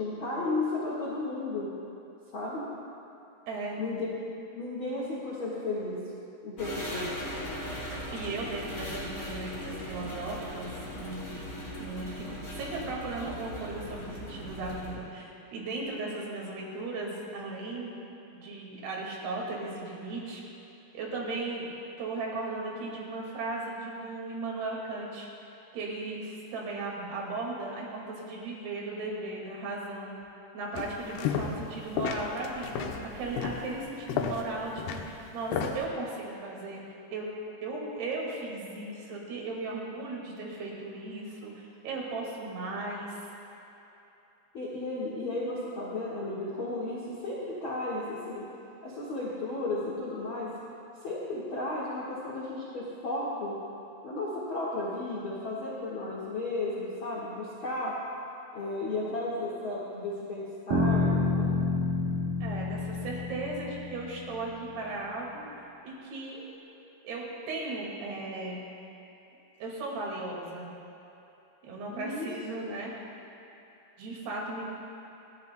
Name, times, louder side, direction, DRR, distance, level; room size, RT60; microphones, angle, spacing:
voice 1, 0.0-1.7 2.3-2.6 3.8-4.1 4.5-6.0 6.4-7.1 44.5-48.5 48.8-50.5 51.0-53.6 54.0-57.9 58.5-61.5 71.9-72.9, left 2 dB, 50° left, -8 dB, 1.6 m, -34 dB
voice 2, 3.5-3.8 8.1-11.3 11.8-18.0 18.4-20.4 20.9-21.7 22.0-25.3 25.7-30.1 30.5-36.8 37.1-37.3 37.6-43.2 62.4-65.4 65.8-66.5 67.0-68.6 69.6-70.7 71.6-72.9 74.0-74.7, right 3 dB, 80° right, -3 dB, 4.1 m, -36 dB
sound 1, 6.6-14.9, equal, 25° left, 2.5 m, -39 dB
sound 2, 30.7-31.7 31.9-35.8, left 7 dB, 90° left, 2.6 m, -33 dB
sound 3, 60.7-64.7, left 3 dB, 50° right, 2.8 m, -29 dB
28.0 x 11.0 x 2.2 m, 2.9 s
omnidirectional pair, 4.5 m